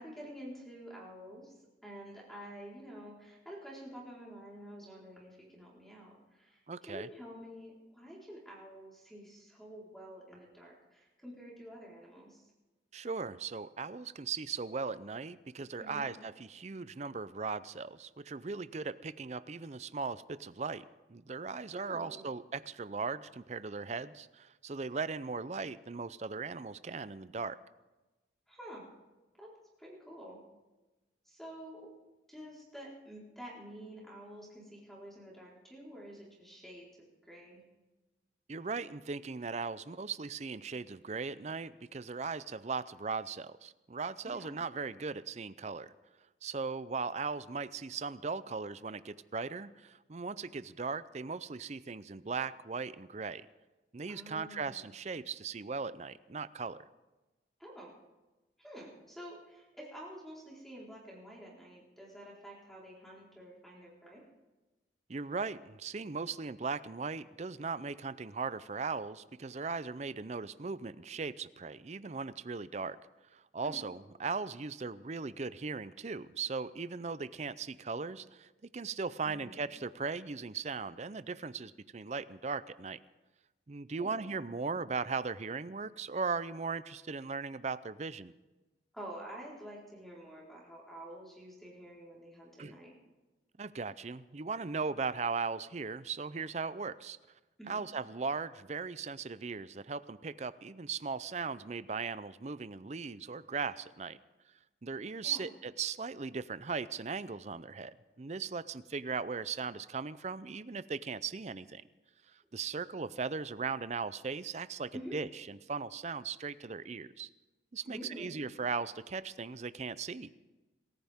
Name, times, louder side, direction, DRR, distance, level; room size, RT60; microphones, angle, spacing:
voice 1, 0.0-1.5 1.8-12.4 15.8-16.1 21.7-22.3 28.5-28.8 29.4-29.5 29.8-30.4 31.3-31.9 32.3-37.6 44.2-44.5 54.1-54.8 57.6-57.9 58.6-64.2 73.6-73.8 79.2-79.6 83.9-84.2 88.9-92.9 97.6-97.8 105.2-105.4 114.9-115.2 117.9-118.4, equal, ahead, -5 dB, 4.3 m, -49 dB
voice 2, 6.7-7.1 12.9-20.8 21.1-27.6 38.5-45.9 46.4-53.5 53.9-56.8 65.1-73.0 73.3-83.0 83.7-88.3 92.6-92.8 93.6-97.2 97.7-104.2 104.8-111.8 112.3-117.3 117.7-120.3, right 4 dB, 40° right, 15 dB, 0.5 m, -38 dB
27.0 x 15.0 x 3.6 m, 1.1 s
head